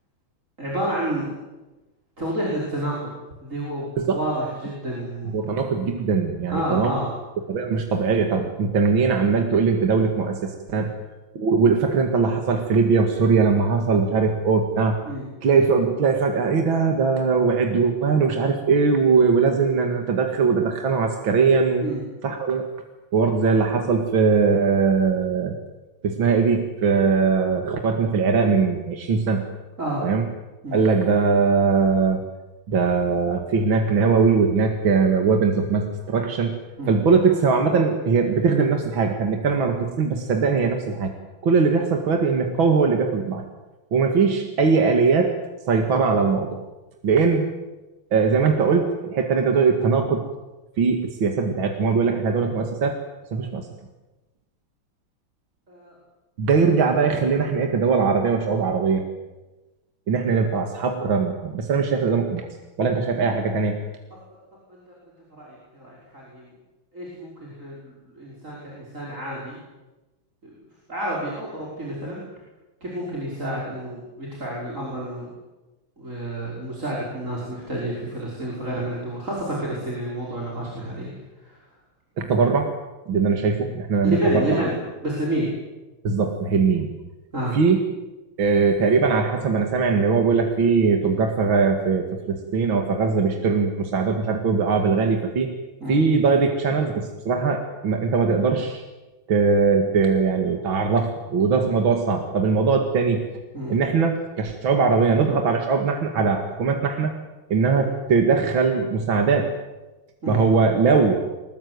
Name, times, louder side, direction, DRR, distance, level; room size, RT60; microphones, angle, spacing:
voice 1, 0.6-1.3 2.2-3.1 3.4-5.4 6.5-7.1 10.8-10.9 15.0-15.6 21.8-22.0 29.8-30.0 30.6-30.8 36.8-36.9 55.7-56.0 64.3-64.4 64.7-64.9 65.4-66.5 66.9-69.6 70.4-70.5 70.9-72.2 72.8-75.3 76.0-81.1 81.4-81.6 84.0-84.7 85.0-85.5 87.3-87.6 95.8-96.0 103.5-103.8 107.8-108.0 110.2-110.5, right 1 dB, 35° right, -3 dB, 6.1 m, -29 dB
voice 2, 5.3-6.9 7.5-10.9 11.4-15.0 15.4-21.9 22.2-22.7 23.1-25.6 26.0-29.4 30.0-30.2 30.7-32.2 32.7-36.5 36.9-41.1 41.4-43.4 43.9-45.3 45.7-46.6 47.0-47.5 48.1-50.2 50.8-53.0 53.3-53.7 56.4-59.0 60.1-62.5 62.8-63.8 82.2-82.7 83.1-84.7 86.0-86.9 87.5-87.8 88.4-95.5 95.9-98.8 99.3-103.2 103.7-107.1 107.5-109.5 110.3-111.2, right 5 dB, 70° right, 4 dB, 2.8 m, -20 dB
24.5 x 21.5 x 9.6 m, 1.1 s
omnidirectional pair, 2.3 m